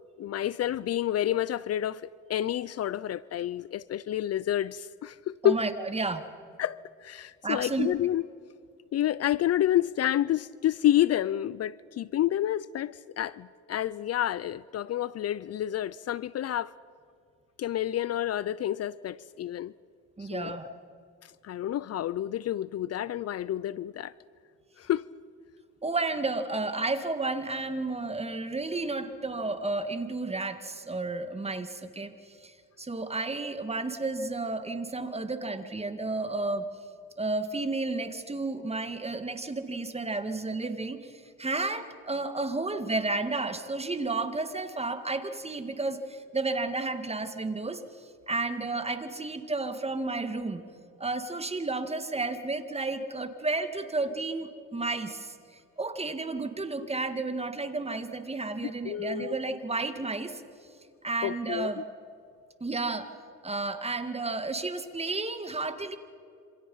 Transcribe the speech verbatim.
Myself being very much afraid of any sort of reptiles, especially lizards. Oh my God, yeah, So I cannot absolutely. even, even I cannot even stand to s- to see them. But keeping them as pets, a- as yeah, uh, talking of li- lizards, some people have chameleon or other things as pets even. So Yeah. I don't know how do they do, do that and why do they do that. Oh, and uh, uh, I, for one, am uh, really not uh, uh, into rats or mice. Okay, so I once was uh, in some other country, and the uh, uh, female next to my uh, next to the place where I was uh, living had a, a whole veranda. So she locked herself up. I could see it because the veranda had glass windows, and uh, I could see it uh, from my room. Uh, so she locked herself with like uh, twelve to thirteen mice. Okay, they were good to look at. They were not like the mice that we have here in India. They were like white mice, and uh, Okay. yeah, uh, and uh, she was playing heartily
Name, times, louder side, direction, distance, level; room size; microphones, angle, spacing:
voice 1, 0.2-5.6 6.6-8.2 8.9-16.7 17.6-19.7 20.2-20.7 21.4-24.1 24.8-25.1 58.8-59.3 61.2-61.7, left 12 dB, 55° left, 0.5 m, -29 dB
voice 2, 5.4-6.3 7.4-7.9 20.2-20.7 25.8-36.7 37.2-50.6 51.0-55.3 55.8-60.4 61.0-61.8 62.6-63.1 63.4-66.0, right 3 dB, 20° right, 2.0 m, -32 dB
27.0 x 26.5 x 5.6 m
cardioid pair, 90°, 30 cm